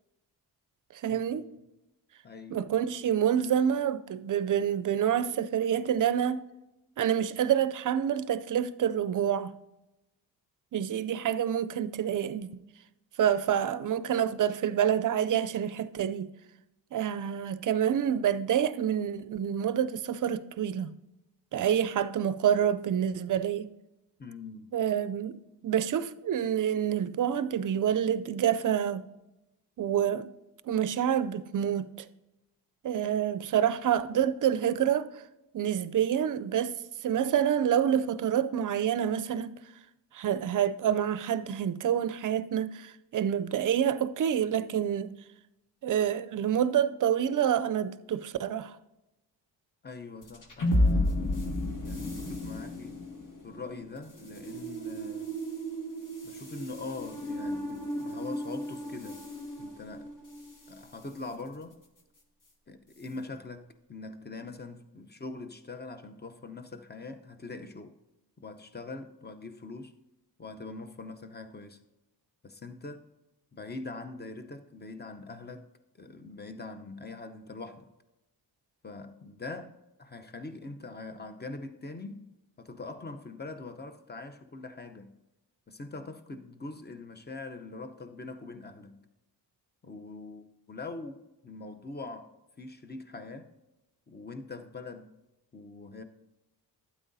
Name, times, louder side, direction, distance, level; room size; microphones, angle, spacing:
voice 1, 0.9-1.5 2.5-6.4 7.0-9.5 10.7-12.6 13.2-16.3 16.9-20.9 21.5-23.7 24.7-25.4 25.6-29.1 29.8-30.3 30.7-31.9 32.8-35.1 35.5-36.7 37.0-39.6 40.1-45.1 45.8-48.7, right 9 dB, 45° right, 0.5 m, -27 dB
voice 2, 2.2-2.7 24.2-24.7 49.8-53.0 53.4-55.3 56.2-59.2 59.6-60.1 60.7-61.8 62.7-67.9 68.4-69.9 70.4-71.8 72.4-73.0 73.5-75.7 76.0-77.9 78.8-82.3 82.6-85.2 85.7-89.0 89.8-93.5 94.1-95.2 95.5-96.0, left 3 dB, 25° left, 0.7 m, -43 dB
sound 1, 50.2-60.7, left 1 dB, 45° left, 1.7 m, -33 dB
12.0 x 8.6 x 2.7 m
cardioid pair, 60°, 43 cm